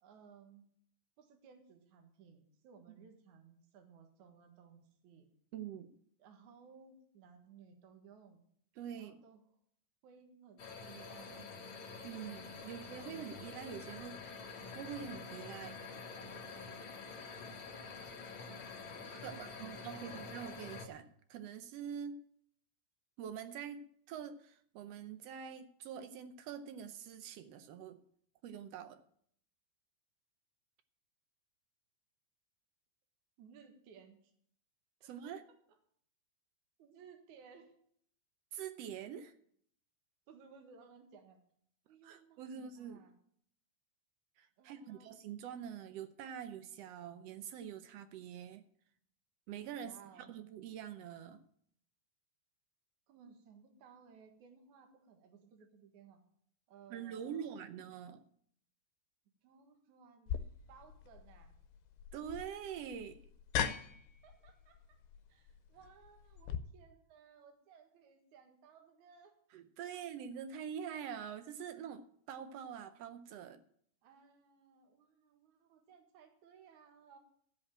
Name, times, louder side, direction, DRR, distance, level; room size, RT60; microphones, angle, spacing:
voice 1, 0.0-0.7 1.2-5.3 6.2-8.4 8.9-9.4 10.0-11.6 12.6-12.9 18.4-18.7 19.0-20.3 33.4-34.3 35.2-35.3 36.8-37.7 40.3-41.4 41.9-43.2 44.6-45.1 49.8-50.3 53.1-56.2 56.7-57.6 59.4-60.4 60.7-61.5 63.6-63.9 64.2-65.0 65.3-69.3 74.0-77.2, right 6 dB, 65° right, 4 dB, 2.8 m, -60 dB
voice 2, 5.5-5.9 8.8-9.2 12.0-14.4 14.7-15.8 19.1-22.2 23.2-28.0 28.4-29.0 35.0-35.4 38.5-39.3 42.0-43.0 44.4-48.6 49.5-50.0 50.3-51.4 56.9-58.2 62.1-63.2 69.5-73.6, right 8 dB, 80° right, 10 dB, 1.4 m, -45 dB
sound 1, 10.6-20.9, left 4 dB, 45° left, 2.0 m, -47 dB
sound 2, 60.3-66.6, left 8 dB, 90° left, 2.3 m, -41 dB
14.5 x 5.3 x 8.7 m, 0.64 s
omnidirectional pair, 3.8 m